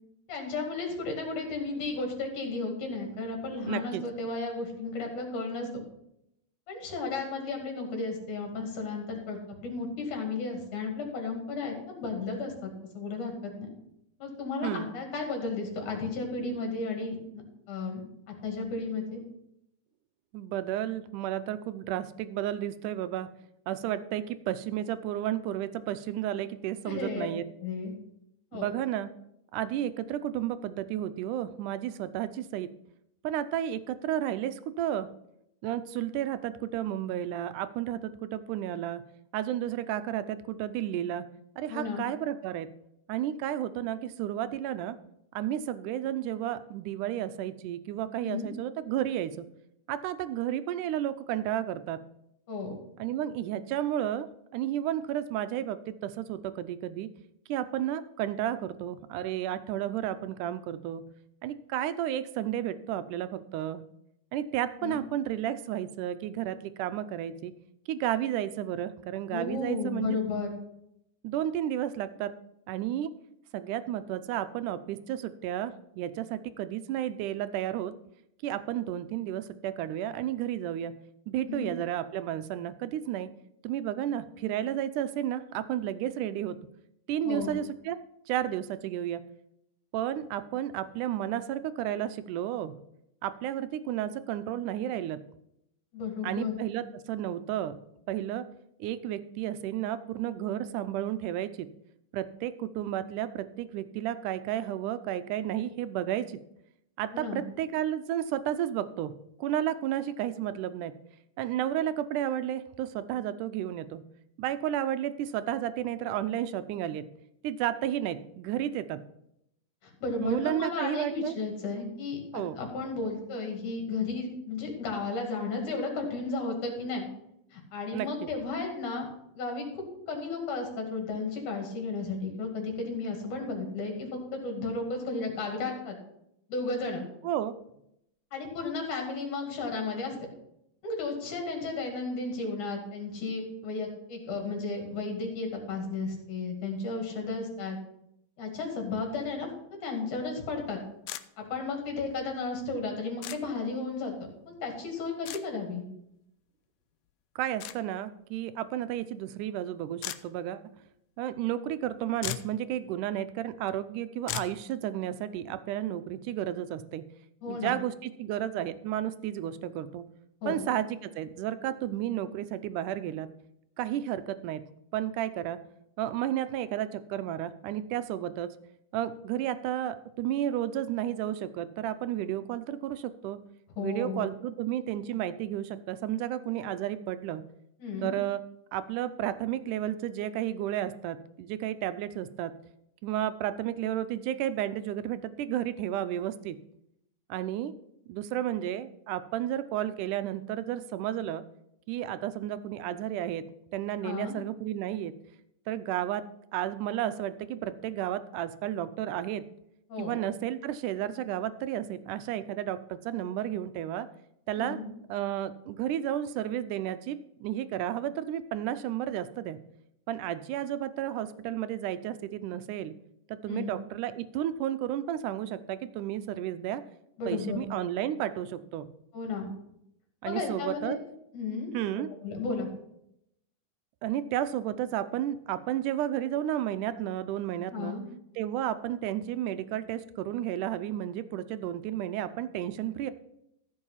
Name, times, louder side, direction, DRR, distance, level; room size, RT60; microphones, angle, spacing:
voice 1, 0.3-5.8 6.7-13.7 14.2-17.4 17.7-18.0 18.3-19.2 26.9-27.3 27.6-27.9 28.5-28.7 41.7-42.0 48.2-48.5 52.5-52.8 64.8-65.0 69.3-70.5 81.5-81.6 87.2-87.6 95.9-96.6 107.1-107.4 119.8-127.1 127.5-129.1 129.3-136.0 136.5-137.0 138.3-140.2 140.8-147.8 148.4-150.8 151.4-154.1 154.5-155.9 167.4-167.8 170.4-170.6 183.8-184.2 187.8-188.1 204.0-204.3 209.9-210.1 214.5-214.9 223.5-223.7 227.2-227.6 229.1-229.5 230.2-231.1 231.3-232.7 237.7-238.0, left 3 dB, 70° left, 3 dB, 3.7 m, -34 dB
voice 2, 3.6-4.0 14.6-14.9 20.3-23.3 23.7-27.4 28.5-29.1 29.5-32.7 33.2-35.1 35.6-39.0 39.3-41.3 41.6-42.7 43.1-45.0 45.4-49.5 49.9-52.0 53.0-54.3 54.5-57.1 57.5-61.1 61.4-63.8 64.3-67.5 67.9-70.2 71.2-72.3 72.7-73.1 73.5-77.9 78.4-80.9 81.3-83.3 83.6-86.6 87.1-88.0 88.3-89.2 89.9-92.8 93.2-95.2 96.2-97.8 98.1-98.4 98.8-101.7 102.1-106.4 107.0-109.1 109.4-111.0 111.4-114.1 114.4-117.1 117.4-119.0 120.2-121.3 122.3-122.6 127.9-128.3 137.2-137.5 157.4-160.6 161.2-167.1 167.5-170.0 170.5-173.3 173.8-174.6 174.9-175.6 176.0-178.5 178.9-183.4 183.8-187.4 188.0-188.4 188.7-192.6 193.0-196.6 197.3-197.7 198.1-201.4 201.9-203.5 203.7-205.2 205.7-206.3 206.5-209.4 210.0-214.1 214.5-214.8 215.1-219.6 220.1-223.0 223.3-226.8 227.3-228.9 230.2-231.0 231.7-232.1 234.0-238.0 238.4-243.1, right 12 dB, 80° right, 12 dB, 2.1 m, -32 dB
sound 1, 151.1-151.2 153.2-153.4 155.3-155.4 157.6-157.8 160.0-160.2 161.9-162.0 162.2-162.6 164.3-164.5, left 14 dB, 85° left, 1.6 m, -35 dB
14.5 x 5.5 x 5.6 m, 0.78 s
omnidirectional pair, 3.7 m